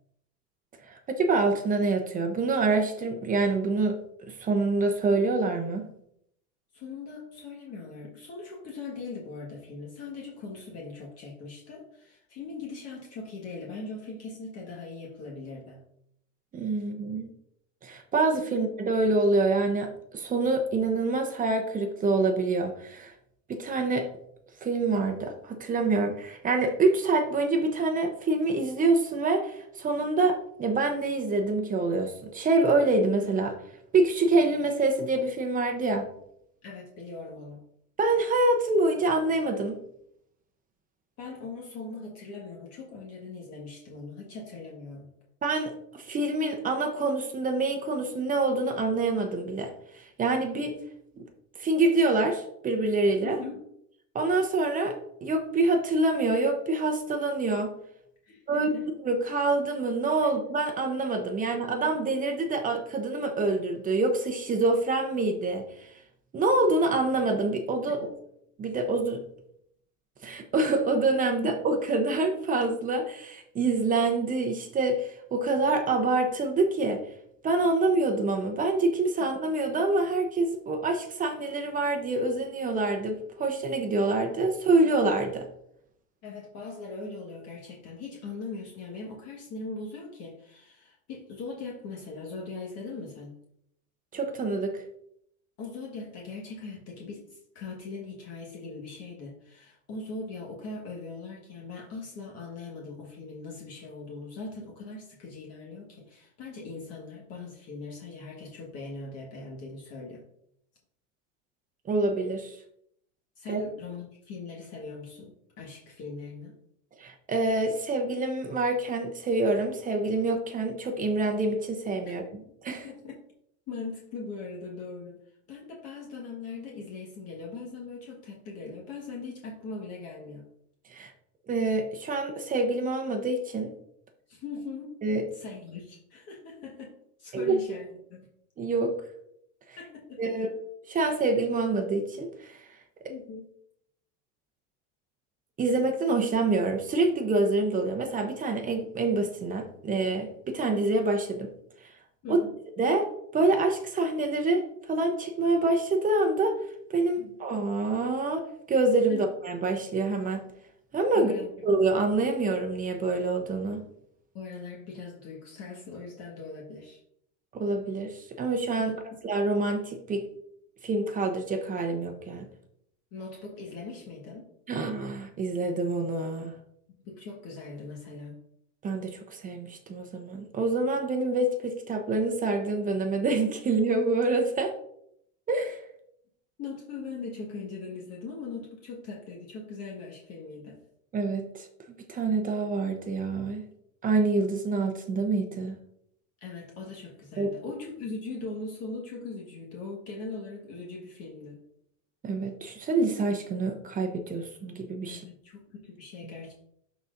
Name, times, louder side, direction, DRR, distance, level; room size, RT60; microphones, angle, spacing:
voice 1, 0.9-4.0 4.3-5.9 16.5-17.3 17.8-23.1 23.5-24.1 24.6-33.6 33.9-36.1 38.0-39.8 45.4-50.8 51.2-51.3 51.6-53.4 54.1-57.7 58.5-65.9 66.3-68.1 68.6-69.2 70.2-77.0 77.4-85.5 94.1-94.8 111.9-112.6 113.5-113.6 117.0-122.2 122.6-122.8 130.9-131.1 131.5-133.7 135.0-135.2 137.3-137.5 138.6-139.0 140.2-140.5 140.9-142.7 145.6-151.5 152.3-152.4 152.8-156.6 156.9-160.5 160.9-161.3 161.6-163.8 167.5-168.9 169.2-170.3 170.8-172.5 174.7-176.5 178.8-184.7 185.5-185.8 191.1-191.7 192.1-193.7 194.0-195.8 197.4-197.5 202.2-205.2, right 3 dB, 25° right, 4 dB, 0.8 m, -26 dB
voice 2, 6.7-15.8 18.5-18.6 36.6-37.6 41.2-45.1 53.2-53.6 58.2-58.8 60.2-60.3 68.0-68.1 71.4-71.5 86.2-93.4 95.6-110.2 113.4-116.5 122.1-122.3 122.8-123.2 123.7-130.5 134.3-134.9 135.3-136.9 137.2-138.3 139.8-140.2 143.1-143.5 152.2-152.6 157.2-157.3 159.1-159.2 161.1-161.5 164.3-167.0 168.8-169.2 173.1-174.5 177.0-178.4 186.6-190.8 196.4-201.6 205.1-206.5, left 4 dB, 45° left, -1 dB, 1.6 m, -40 dB
12.0 x 4.1 x 2.6 m, 0.73 s
supercardioid pair, 130°, 34 cm